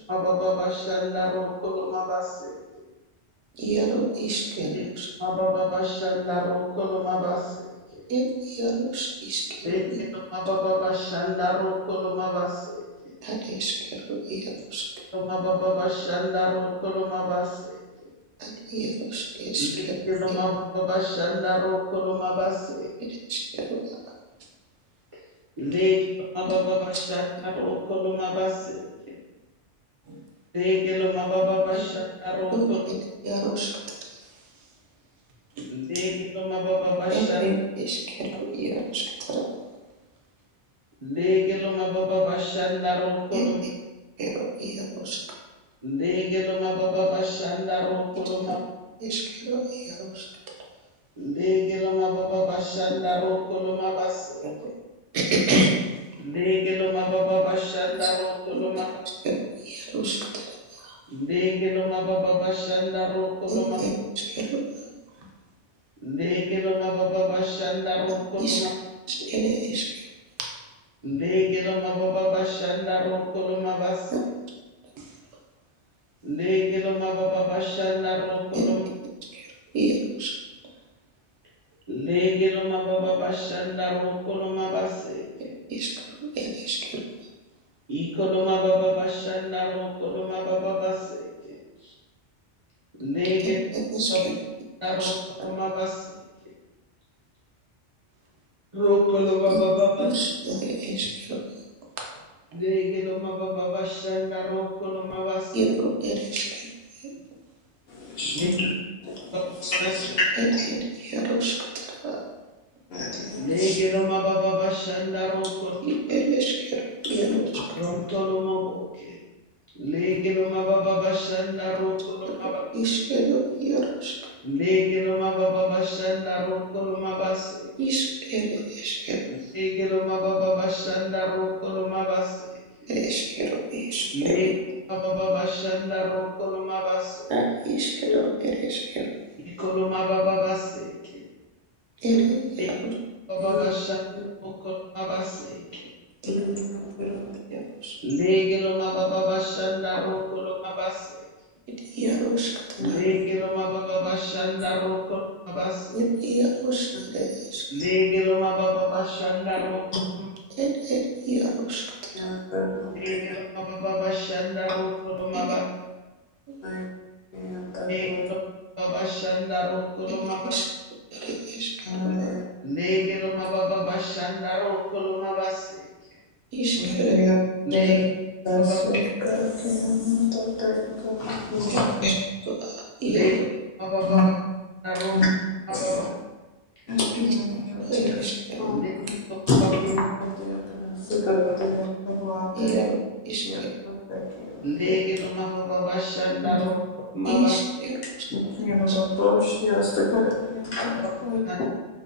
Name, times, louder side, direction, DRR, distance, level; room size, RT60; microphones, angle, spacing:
voice 1, 0.1-2.5 4.7-4.8 5.2-7.7 9.6-9.8 10.3-13.1 15.1-17.7 19.6-19.8 20.1-22.9 25.6-26.0 26.3-27.2 27.5-28.8 30.5-32.8 35.7-37.4 41.0-43.6 45.8-48.5 51.2-54.5 56.2-58.8 61.1-63.8 66.0-68.7 69.2-69.3 71.0-74.2 76.2-78.8 81.9-85.5 87.9-91.5 91.8-91.9 93.0-93.5 94.1-94.2 94.8-95.1 95.4-96.2 98.7-100.1 102.5-105.7 108.3-108.5 109.8-109.9 113.4-115.7 117.8-119.2 119.7-122.6 124.4-127.7 129.3-132.6 134.1-134.5 134.9-137.3 139.5-141.2 143.3-144.0 144.4-145.6 148.0-151.2 152.8-155.2 155.5-156.0 157.7-159.8 163.0-165.6 167.9-168.1 168.8-170.4 172.6-175.9 177.7-178.0 178.6-178.8 183.1-183.3 183.8-184.3 184.8-185.2 185.7-186.0 188.6-188.9 189.6-189.7 194.6-196.7 197.1-197.6 201.4-201.6, left 1 dB, 45° right, -8 dB, 0.4 m, -26 dB
voice 2, 3.6-5.1 8.1-10.0 13.2-14.9 18.4-19.9 20.3-20.4 23.1-24.0 26.4-26.5 30.1-30.2 32.5-33.0 33.2-33.7 35.6-35.7 37.1-39.4 43.3-43.5 44.2-45.2 48.5-48.6 49.0-50.3 54.4-54.5 55.1-55.7 58.5-58.6 59.2-60.9 63.5-63.9 64.2-64.6 68.4-68.6 69.3-70.1 74.1-74.2 78.5-78.7 79.3-79.5 79.7-80.3 85.7-87.0 93.7-94.1 95.0-95.1 99.5-99.6 100.0-101.4 102.5-102.6 105.5-106.7 107.0-107.1 110.4-112.2 115.8-117.5 122.3-122.4 122.7-124.1 127.8-129.5 132.9-134.3 137.3-139.1 142.0-142.9 146.2-146.3 147.0-147.1 147.5-148.0 151.7-153.0 155.9-157.7 160.6-162.3 170.1-170.2 170.5-170.6 171.1-172.3 176.5-177.1 181.7-181.8 182.5-183.3 187.2-187.4 187.8-188.7 192.6-193.0 193.2-193.7 197.3-197.9 198.9-199.0, right 2 dB, 75° right, -1 dB, 0.8 m, -27 dB
voice 3, 107.9-108.7 109.0-109.3 109.6-110.3 110.5-110.6 112.9-113.8 117.1-117.4 138.0-138.3 142.1-142.3 143.4-143.7 144.1-144.2 146.3-147.4 152.8-153.2 154.6-154.7 162.1-163.2 166.6-166.9 167.3-168.3 171.8-172.4 176.8-177.3 177.7-178.0 178.4-182.1 183.2-183.3 184.0-184.2 185.1-185.3 185.7-186.1 186.9-188.2 188.6-189.1 189.5-192.9 193.4-194.9 196.4-196.5 198.0-201.6, left 3 dB, 60° left, -4 dB, 0.8 m, -26 dB
2.6 x 2.1 x 2.4 m, 1.1 s
omnidirectional pair, 1.2 m